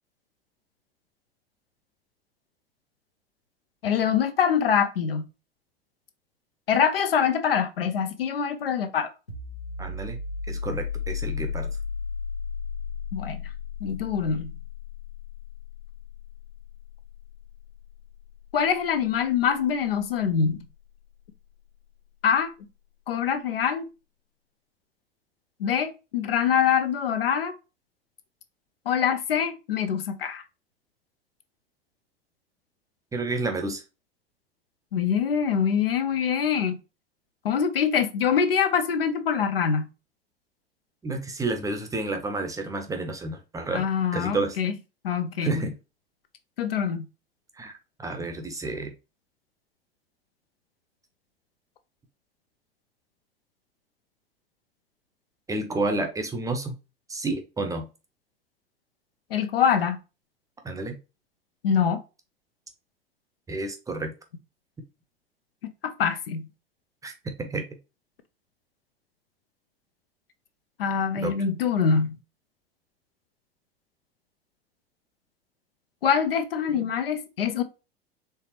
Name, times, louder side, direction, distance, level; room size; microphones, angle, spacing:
voice 1, 3.8-5.2 6.7-9.1 13.1-13.4 13.8-14.5 18.5-20.6 22.2-22.5 23.1-23.9 25.6-27.5 28.9-30.4 34.9-36.8 37.4-39.9 43.7-44.7 45.0-45.7 46.6-47.1 59.3-60.0 61.6-62.0 65.8-66.5 70.8-72.2 76.0-77.6, left 7 dB, 65° left, 0.7 m, -24 dB
sound 1, 9.3-20.7, left 5 dB, 90° left, 1.2 m, -36 dB
voice 2, 9.8-10.2 10.5-11.7 33.1-33.8 41.0-43.9 44.1-44.6 45.4-45.8 47.5-48.9 55.5-56.7 57.1-57.9 60.6-61.0 63.5-64.1 67.0-67.7 71.2-71.3, right 2 dB, 10° right, 0.7 m, -30 dB
4.7 x 3.3 x 2.9 m
figure-of-eight pair, 85°, 31 cm